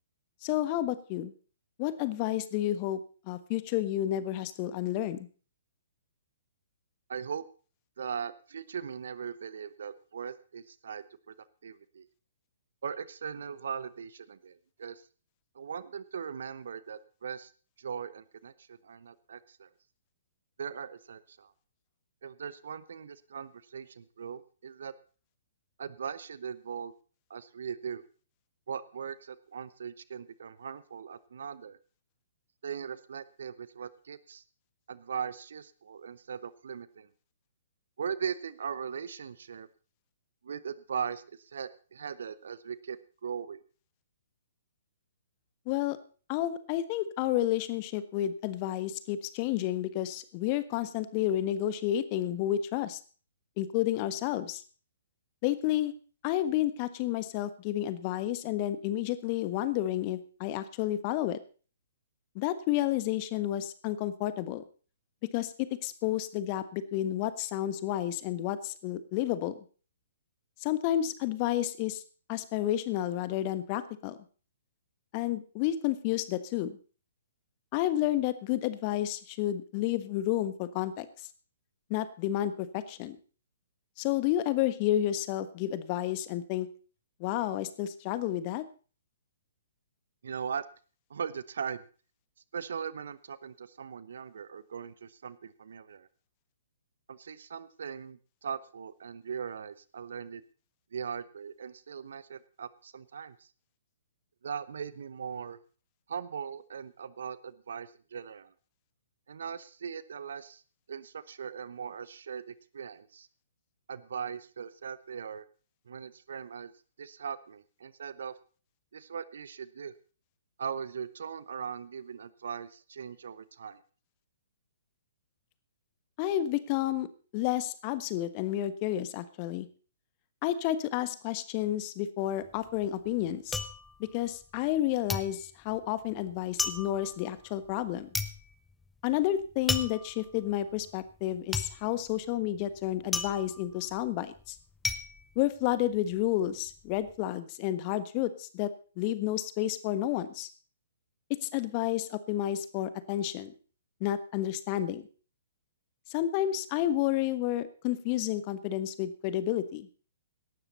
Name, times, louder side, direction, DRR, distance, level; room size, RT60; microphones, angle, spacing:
voice 1, 0.4-1.3 1.8-3.0 3.3-5.3 45.7-46.0 46.3-53.0 53.6-54.6 55.4-55.9 56.2-61.4 62.3-64.6 65.3-69.5 70.6-72.0 72.3-74.2 75.1-76.7 77.7-81.1 81.9-83.2 84.0-86.7 87.2-88.6 126.2-127.1 127.3-129.7 130.4-133.6 134.0-138.1 139.0-144.6 145.3-148.7 149.0-150.5 151.4-153.5 154.0-155.0 156.1-159.9, left 13 dB, 35° left, 13 dB, 1.3 m, -30 dB
voice 2, 7.1-7.4 8.0-11.3 11.6-12.0 12.8-15.0 15.5-17.5 17.8-19.7 20.6-21.5 22.2-24.9 25.8-26.9 27.3-28.0 28.7-31.8 32.6-34.4 34.9-37.1 38.0-39.7 40.4-43.6 90.2-90.6 91.1-91.8 92.5-96.1 97.1-100.4 100.9-103.5 104.4-105.6 106.1-108.5 109.3-110.6 110.9-113.3 113.9-115.4 115.9-116.7 117.0-118.3 118.9-119.9 120.6-123.8, right 7 dB, 65° right, 18 dB, 0.9 m, -39 dB
sound 1, 132.4-134.8 135.1-146.2 146.5-147.1, left 3 dB, 5° left, 1.1 m, -36 dB
17.5 x 12.5 x 4.1 m, 0.39 s
figure-of-eight pair, 125°, 0 cm